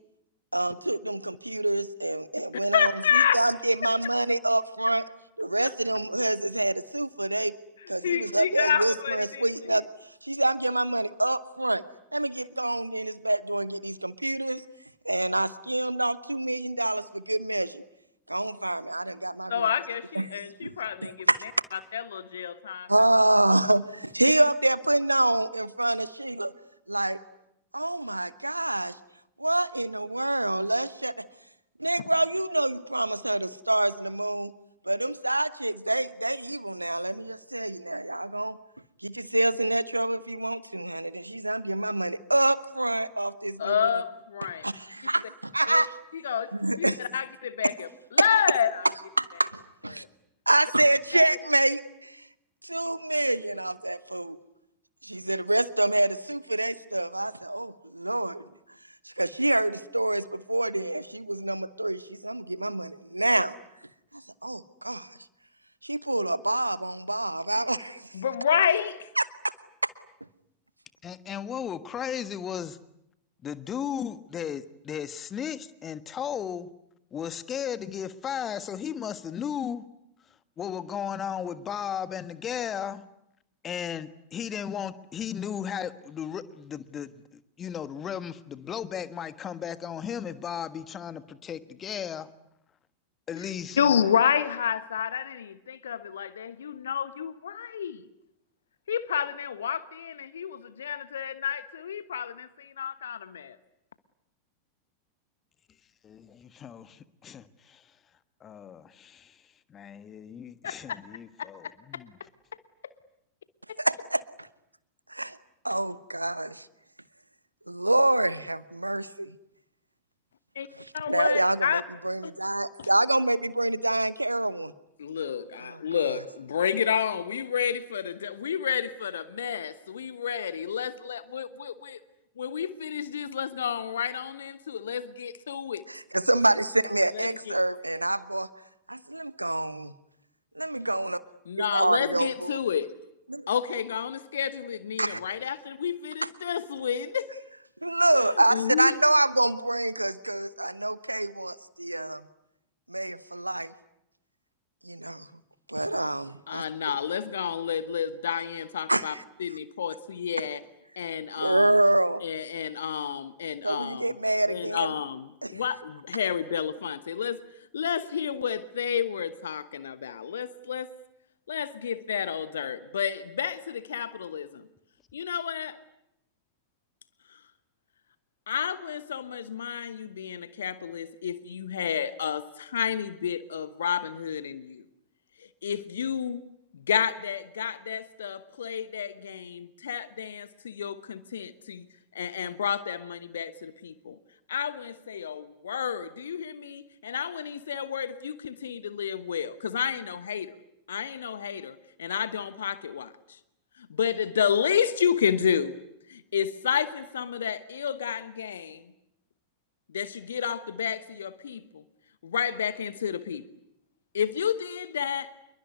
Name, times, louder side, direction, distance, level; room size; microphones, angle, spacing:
voice 1, 0.5-2.9 3.3-5.0 5.4-7.5 7.9-9.8 10.2-11.8 12.1-14.6 15.0-17.8 18.3-19.6 20.1-20.2 20.6-20.7 21.0-21.4 22.9-26.5 26.9-27.2 27.7-28.9 29.4-31.1 31.8-34.5 34.9-38.6 39.0-43.7 44.6-45.9 46.6-47.0 49.2-49.6 49.8-50.0 50.5-52.1 52.6-54.4 55.0-58.4 59.2-63.5 64.4-65.1 65.8-68.0 69.2-69.5 113.8-114.2 115.1-115.4 115.6-116.6 117.7-119.3 121.1-124.7 125.6-125.8 136.1-138.5 138.9-139.9 140.6-141.2 141.7-142.5 143.3-143.5 145.0-145.2 147.8-152.2 152.9-153.7 154.9-155.3 155.7-156.6 158.9-159.0 161.3-162.2 163.6-164.9 165.4-165.5, right 1 dB, 85° right, 1.0 m, -26 dB
voice 2, 2.7-3.4 5.6-5.7 7.8-9.8 19.5-22.9 43.6-44.6 45.7-45.8 46.1-48.9 49.9-50.1 51.1-51.3 68.1-69.1 93.8-98.0 98.9-103.6 110.6-111.0 111.4-112.0 120.5-120.7 120.9-121.8 122.2-122.3 122.8-122.9 125.0-132.0 132.4-135.8 137.1-137.6 141.5-142.9 143.5-147.3 148.1-148.9 156.5-160.6 161.0-161.8 162.2-164.2 164.5-167.4 167.7-170.9 171.5-174.6 175.1-175.8 177.3-177.4 178.5-184.8 185.4-186.4 186.7-191.9 192.1-194.2 194.5-200.6 200.9-203.4 203.8-205.8 206.1-208.9 209.9-211.8 212.2-213.4 214.1-215.3, left 8 dB, 65° left, 1.1 m, -30 dB
voice 3, 71.0-72.8 73.4-76.7 77.1-79.9 80.2-83.0 83.6-92.3 93.3-93.8 106.0-108.0 108.4-112.2, left 8 dB, 25° left, 1.5 m, -35 dB
28.0 x 22.5 x 9.5 m
figure-of-eight pair, 90°, 0 cm